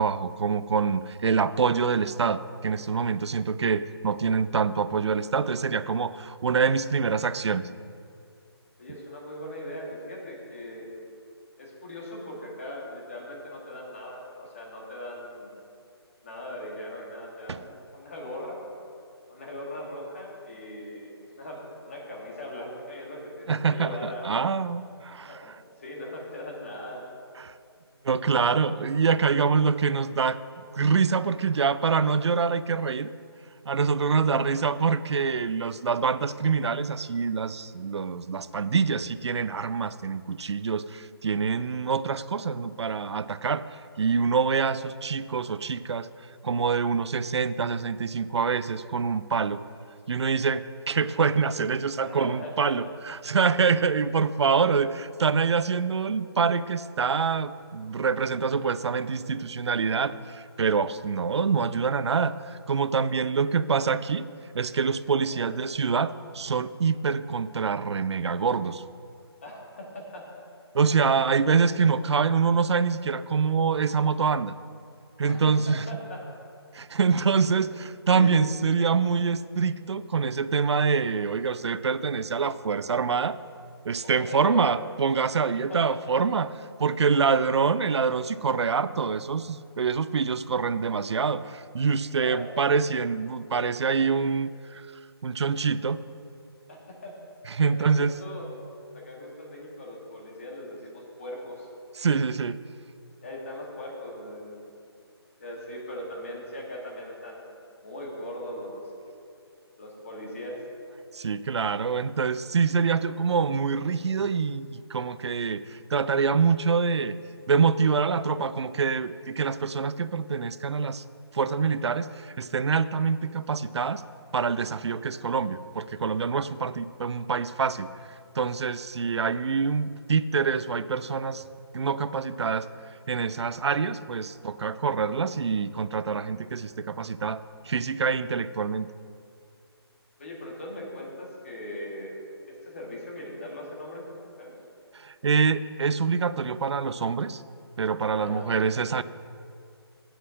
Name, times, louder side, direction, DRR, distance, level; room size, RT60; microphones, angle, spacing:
voice 1, 0.0-7.7 17.5-17.6 23.5-25.4 27.4-27.5 28.0-30.4 30.7-33.1 33.7-46.1 46.4-49.6 50.1-64.3 64.5-68.8 70.7-74.5 75.2-75.8 76.7-77.7 78.1-83.4 83.8-94.8 95.2-96.0 97.5-98.2 102.0-102.6 111.1-117.2 117.5-121.0 121.3-124.0 124.3-127.9 128.4-131.4 131.7-132.7 133.1-138.9 144.9-147.4 147.8-149.0, right 5 dB, 85° right, 15 dB, 0.4 m, -25 dB
voice 2, 8.8-10.9 11.6-15.6 16.2-18.7 19.3-24.4 25.1-27.1 34.1-34.4 52.0-52.8 62.9-63.0 65.3-65.5 69.4-70.2 75.2-76.2 77.5-77.7 78.1-78.4 84.0-84.7 85.4-86.0 92.2-92.5 96.7-97.1 97.6-98.5 98.9-101.7 103.2-104.7 105.4-107.5 107.8-108.9 109.8-110.6 140.2-142.2 142.5-144.5 148.1-148.6, left 1 dB, 30° left, -2 dB, 1.6 m, -39 dB
7.9 x 6.3 x 6.2 m, 2.4 s
hypercardioid pair, 175°, 14 cm